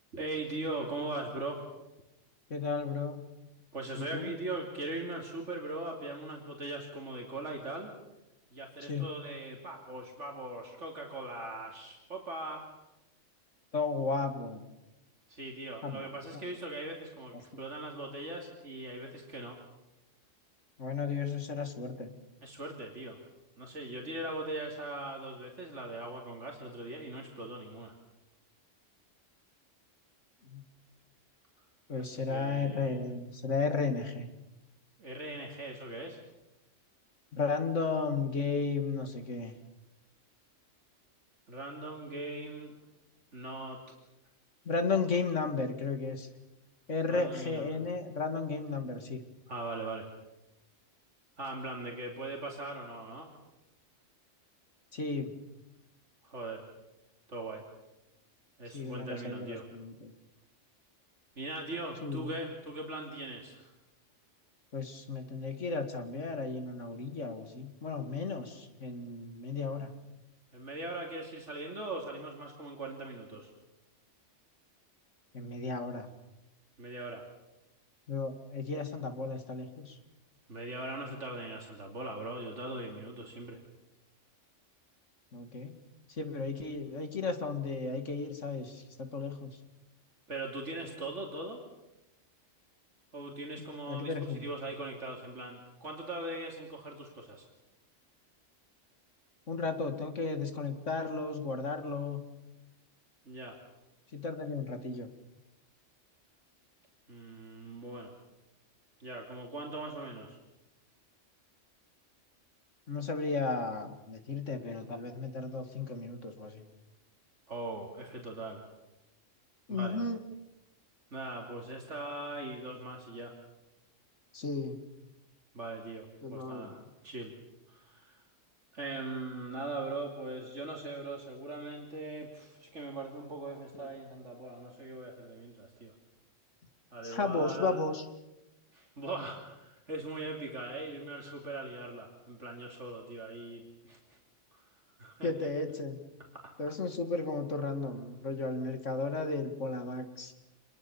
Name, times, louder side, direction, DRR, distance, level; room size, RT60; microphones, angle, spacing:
voice 1, 0.1-1.6 3.7-7.9 8.5-12.7 15.3-19.6 22.4-23.2 23.6-27.9 31.9-33.0 35.0-36.2 41.5-42.7 43.3-43.8 47.1-47.7 49.5-50.1 51.4-53.3 56.2-56.6 57.3-57.6 58.6-59.7 61.4-63.7 70.5-73.5 76.8-77.2 80.5-83.6 90.3-91.6 93.1-97.4 103.2-103.6 107.1-108.1 109.0-110.4 117.5-118.6 119.7-120.0 121.1-123.3 125.5-126.8 127.0-127.3 127.7-128.2 128.7-135.9 136.9-137.8 138.7-144.0 144.5-144.6 145.0-145.3 146.3-146.5, right 2 dB, 75° right, 0 dB, 3.2 m, -40 dB
voice 2, 2.5-3.3 3.9-4.3 8.9-9.1 13.7-14.7 15.8-16.0 20.8-22.1 30.4-30.6 31.9-34.3 37.3-39.5 44.7-46.3 46.9-49.2 54.9-55.3 58.7-60.1 62.0-62.4 64.7-69.9 75.3-76.1 78.1-80.0 85.3-85.8 86.2-89.6 93.6-94.5 99.5-102.2 104.1-105.1 112.9-116.6 119.7-120.2 124.3-124.8 126.2-126.9 133.7-133.9 137.0-138.1 145.2-146.0 146.6-150.3, left 4 dB, 75° left, 7 dB, 2.6 m, -34 dB
27.0 x 21.0 x 7.2 m, 0.97 s
omnidirectional pair, 1.3 m